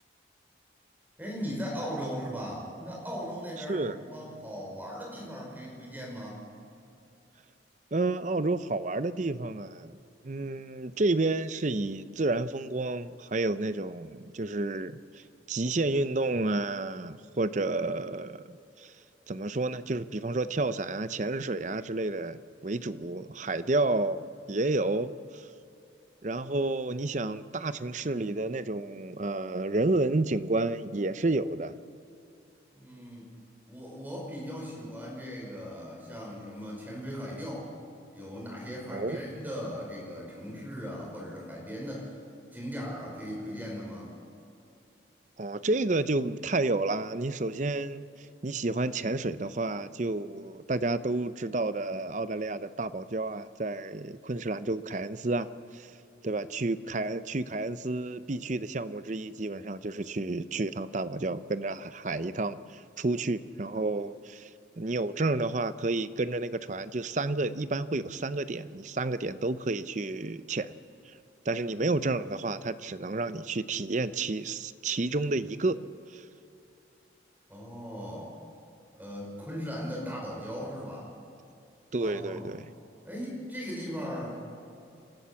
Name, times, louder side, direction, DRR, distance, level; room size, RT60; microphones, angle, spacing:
voice 1, 1.2-6.4 32.7-33.3 33.7-37.7 38.1-42.1 42.5-44.2 77.5-78.3 79.0-81.1 82.0-82.5 83.0-84.3, equal, 10° right, -2 dB, 5.4 m, -38 dB
voice 2, 7.9-10.0 10.2-15.2 15.5-18.9 19.3-25.4 26.2-31.7 38.9-39.2 45.4-48.0 48.4-55.9 56.2-64.5 64.8-70.7 71.5-75.8 76.1-76.2 81.9-82.7, right 2 dB, 40° right, 13 dB, 0.7 m, -30 dB
29.0 x 13.0 x 7.1 m, 2.6 s
head